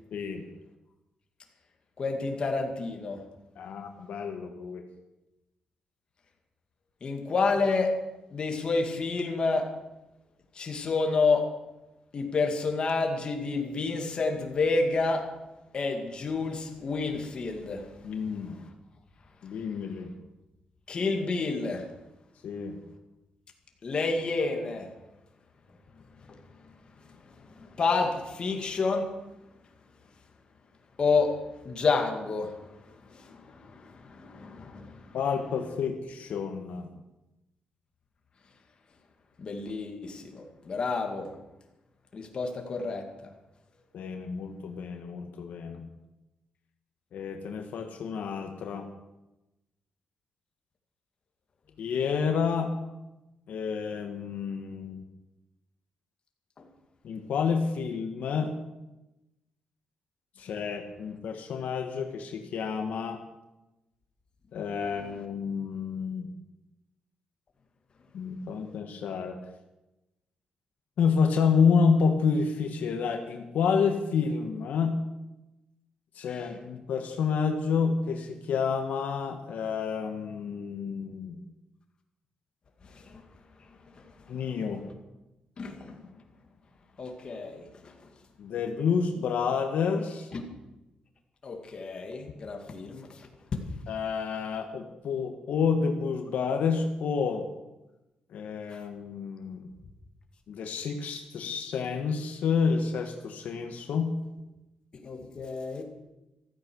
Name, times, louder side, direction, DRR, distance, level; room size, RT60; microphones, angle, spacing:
voice 1, 0.1-0.4 3.5-4.8 18.0-18.6 19.4-20.1 22.4-22.8 35.1-36.9 43.9-45.9 47.1-48.9 51.8-52.7 53.5-55.0 57.0-58.6 60.4-63.2 64.5-66.3 68.1-69.4 71.0-75.0 76.1-81.4 84.3-84.8 88.4-90.3 93.9-97.5 98.3-99.7 100.5-104.1, left 6 dB, 75° left, 4 dB, 1.5 m, -29 dB
voice 2, 2.0-3.2 7.0-8.0 8.3-9.7 10.6-11.5 12.1-15.3 15.7-18.7 20.9-21.9 23.8-24.9 26.3-26.4 27.5-29.1 31.0-31.4 31.6-32.6 33.1-35.1 39.4-41.3 42.1-43.3 56.6-56.7 76.3-76.4 82.9-83.2 84.6-84.7 85.6-86.1 87.0-87.9 90.3-90.4 91.4-93.1 105.0-105.8, left 4 dB, 35° left, 3 dB, 2.3 m, -29 dB
14.5 x 13.5 x 6.3 m, 0.98 s
wide cardioid pair, 170°, 3 cm